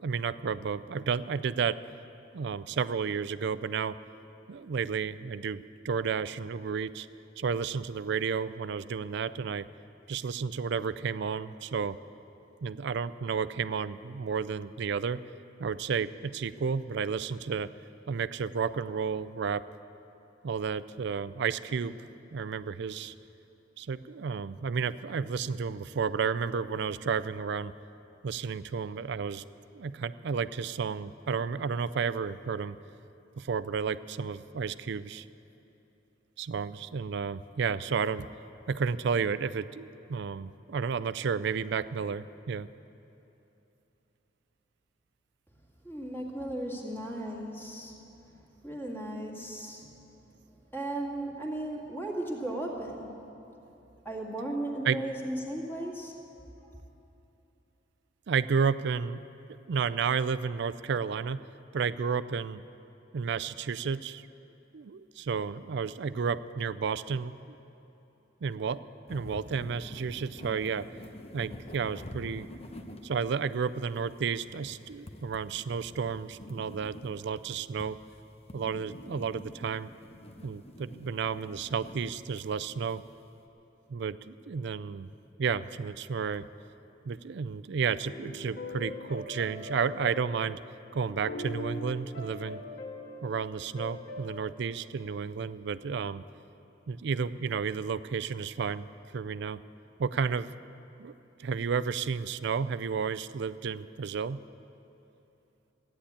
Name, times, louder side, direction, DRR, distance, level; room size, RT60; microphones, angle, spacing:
voice 1, 0.0-1.8 2.3-4.0 4.5-7.1 7.4-9.7 10.1-12.0 12.6-15.2 15.6-17.7 18.1-19.6 20.4-22.0 22.3-23.1 23.8-27.7 28.2-29.4 29.7-32.8 33.4-35.3 36.4-38.3 38.7-42.7 54.8-55.0 58.3-59.2 59.7-61.4 61.7-62.6 63.1-64.3 64.7-67.4 68.4-68.8 69.1-70.9 71.3-72.5 73.0-78.0 78.5-79.9 80.4-83.0 83.9-85.1 85.4-86.5 87.0-90.6 90.9-92.6 93.2-96.2 96.9-98.9 99.1-99.6 100.0-100.5 101.0-101.1 101.4-104.4, right 6 dB, 65° right, 15 dB, 0.4 m, -32 dB
voice 2, 45.8-48.0 48.6-50.0 50.7-53.2 54.0-56.2, right 1 dB, 10° left, -2 dB, 2.1 m, -36 dB
sound 1, 69.1-83.3, left 1 dB, 35° left, 0.9 m, -47 dB
sound 2, 88.0-90.7 91.1-94.4, left 2 dB, 55° left, 1.7 m, -41 dB
14.5 x 9.9 x 8.7 m, 3.0 s
head